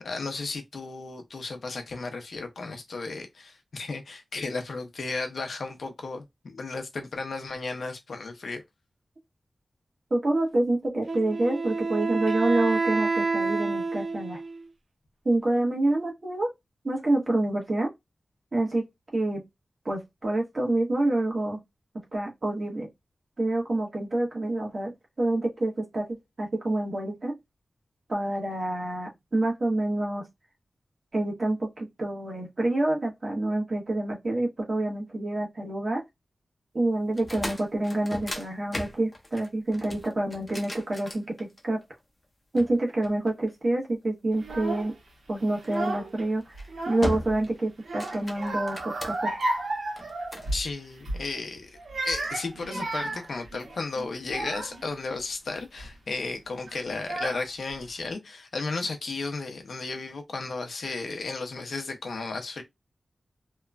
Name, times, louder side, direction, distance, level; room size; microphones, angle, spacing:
voice 1, 0.0-8.6 50.5-51.7 52.1-62.6, left 3 dB, 75° left, 0.6 m, -34 dB
voice 2, 10.1-14.4 15.2-16.5 16.8-17.9 18.5-18.8 19.1-19.4 19.8-21.6 22.1-22.9 23.4-24.9 25.2-26.0 26.4-27.3 28.1-30.2 31.1-36.0 36.7-41.8 42.5-44.9 45.3-46.5 46.9-49.4, right 2 dB, 45° right, 1.1 m, -27 dB
Wind instrument woodwind instrument, 11.1-14.7, right 3 dB, 65° right, 0.5 m, -28 dB
sound 1, 37.1-41.8 42.6-43.9 45.6-45.9 46.4-46.7 47.0-47.6 47.8-49.4 50.0-50.5, left 1 dB, 25° left, 0.7 m, -36 dB
Child speech kid speaking / Crying sobbing, 44.4-44.9 45.6-46.2 46.5-47.4 47.8-50.7 51.0-51.3 51.8-54.9 55.5-55.9 56.7-56.8 57.0-57.7, right 2 dB, 85° right, 0.9 m, -33 dB
2.9 x 2.1 x 2.3 m
wide cardioid pair, 105°, 0 cm